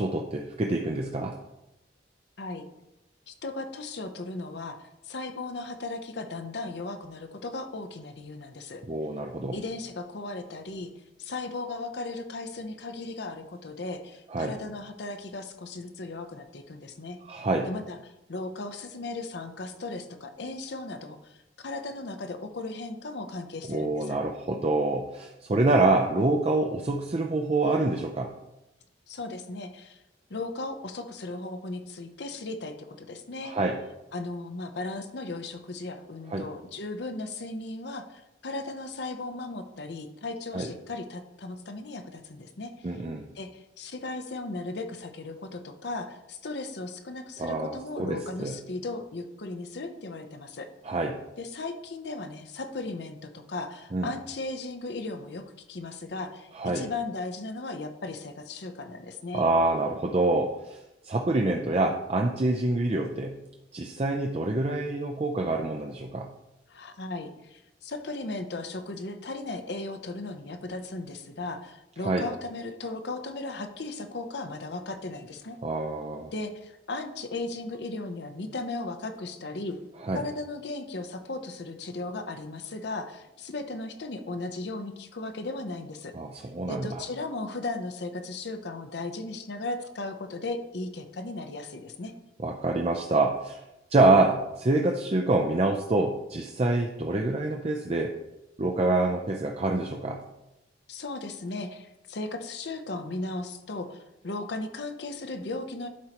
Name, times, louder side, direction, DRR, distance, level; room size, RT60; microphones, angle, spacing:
voice 1, 0.0-1.4 8.8-9.6 14.3-14.6 17.3-17.7 23.7-28.3 33.4-33.8 36.3-36.5 40.5-40.7 42.8-43.3 47.4-48.6 50.8-51.2 53.9-54.1 56.5-56.8 59.3-60.8 61.0-63.4 63.7-66.3 72.0-72.3 75.6-76.3 80.0-80.2 86.1-87.0 92.4-93.6 93.9-98.1 98.6-100.2, right 2 dB, 35° right, 2 dB, 0.5 m, -26 dB
voice 2, 3.3-8.8 9.5-10.9 11.2-17.2 17.7-18.0 18.3-24.2 29.1-30.0 30.3-33.5 34.1-42.9 43.4-50.7 51.4-55.4 55.7-56.5 56.7-59.5 66.7-75.6 76.3-79.8 80.1-86.1 86.7-92.1 100.9-105.9, left 2 dB, 60° left, 8 dB, 0.7 m, -36 dB
11.5 x 4.6 x 2.9 m, 0.94 s
head